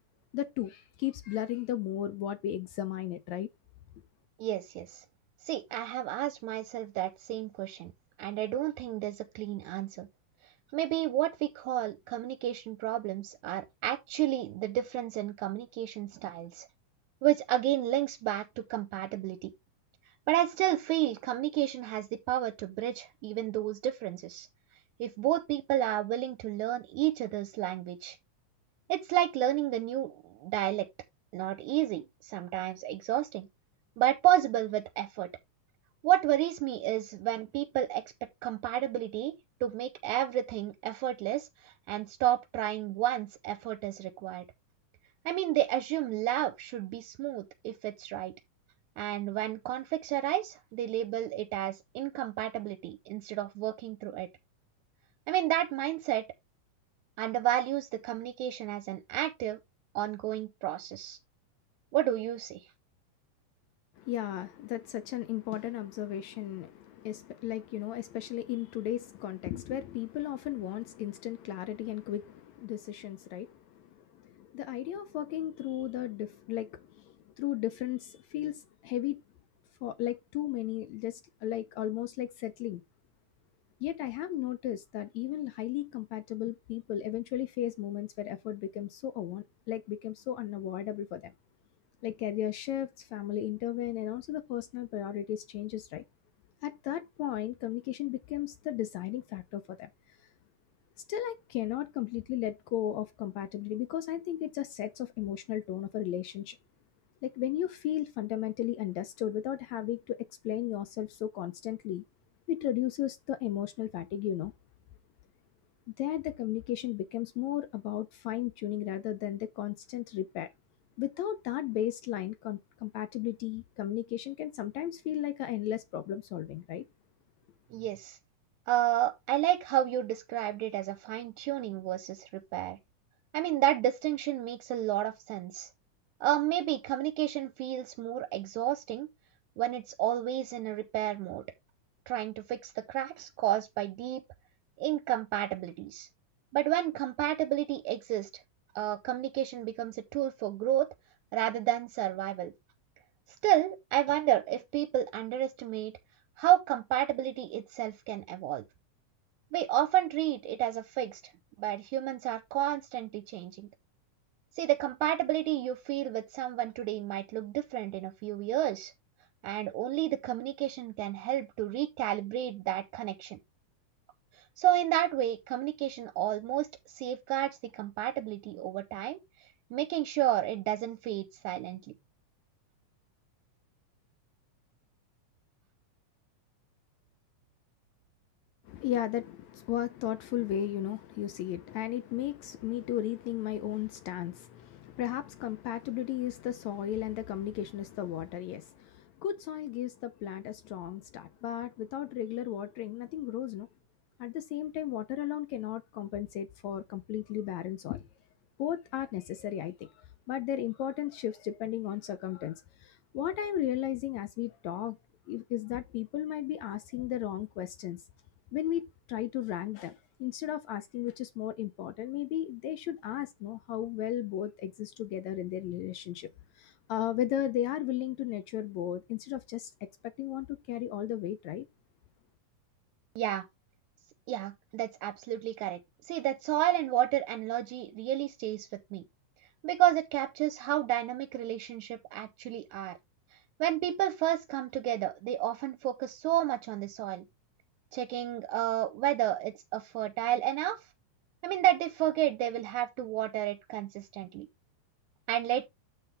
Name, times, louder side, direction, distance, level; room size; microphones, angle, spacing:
voice 1, 0.3-3.5 64.0-79.2 79.8-82.8 83.8-91.3 92.0-96.0 96.6-99.9 101.1-106.6 107.2-112.0 112.5-114.5 116.0-120.5 121.0-126.8 188.6-203.7 204.2-208.1 208.6-215.0 215.3-218.0 218.5-226.3 226.6-229.7 230.0-231.7, left 12 dB, 75° left, 1.7 m, -35 dB
voice 2, 4.4-5.1 5.4-7.9 8.2-10.1 10.4-16.7 17.2-19.5 20.3-24.5 25.0-28.2 28.9-30.9 31.3-33.5 34.0-35.3 36.0-38.0 38.4-39.3 39.6-44.5 45.3-48.3 49.0-54.3 55.3-56.2 57.2-59.6 60.0-61.2 61.9-62.6 127.7-128.2 128.7-132.8 133.3-135.7 136.2-139.1 139.6-141.4 142.1-144.2 144.8-146.1 146.5-148.3 148.8-150.9 151.3-152.5 153.4-155.9 156.4-158.6 159.5-161.2 161.6-163.7 164.6-168.9 169.4-173.4 174.3-179.2 179.7-181.8 233.2-233.5 234.3-235.8 236.1-239.0 239.6-243.0 243.6-247.2 247.9-250.8 251.4-254.5 255.3-255.7, right 13 dB, 80° right, 1.9 m, -31 dB
12.5 x 4.2 x 3.3 m
omnidirectional pair, 3.7 m